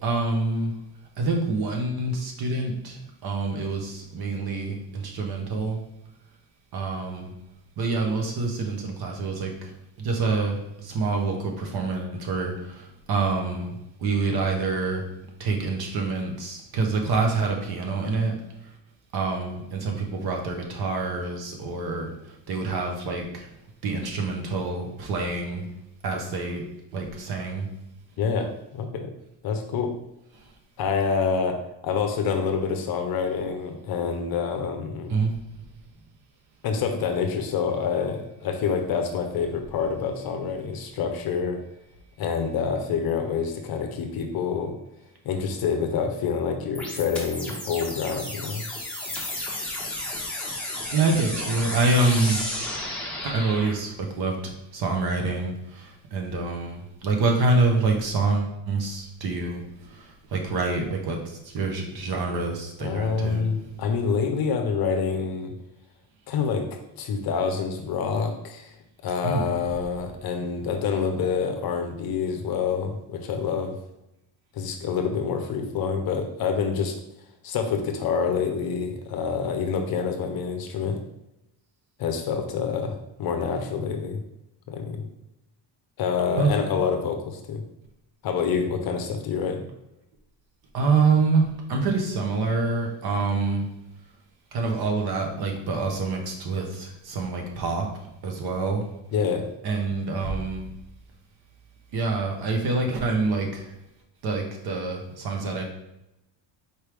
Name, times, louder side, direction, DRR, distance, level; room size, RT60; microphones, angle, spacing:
voice 1, 0.0-0.7 1.2-5.8 6.7-7.3 7.8-9.7 10.0-15.0 15.4-18.3 19.1-22.1 22.5-23.5 23.8-25.7 26.0-26.6 26.9-27.7 35.1-35.4 50.9-52.4 53.2-59.6 59.9-63.4 69.2-69.5 86.4-86.5 90.7-93.7 94.5-97.9 98.2-98.9 99.6-100.7 101.9-103.7 104.2-105.6, right 3 dB, 50° right, 2 dB, 1.0 m, -26 dB
voice 2, 28.2-29.1 29.4-29.9 30.8-31.6 31.8-35.1 36.6-41.6 42.2-44.7 45.2-48.6 62.8-65.5 66.3-68.7 69.0-73.8 74.5-77.0 77.4-81.0 82.0-84.2 84.7-85.0 86.0-87.6 88.2-89.7 99.1-99.5, left 6 dB, 50° left, 6 dB, 0.7 m, -27 dB
sound 1, 46.7-53.7, left 1 dB, ahead, 0.9 m, -32 dB
4.5 x 3.3 x 3.3 m, 0.88 s
cardioid pair, 135°, 47 cm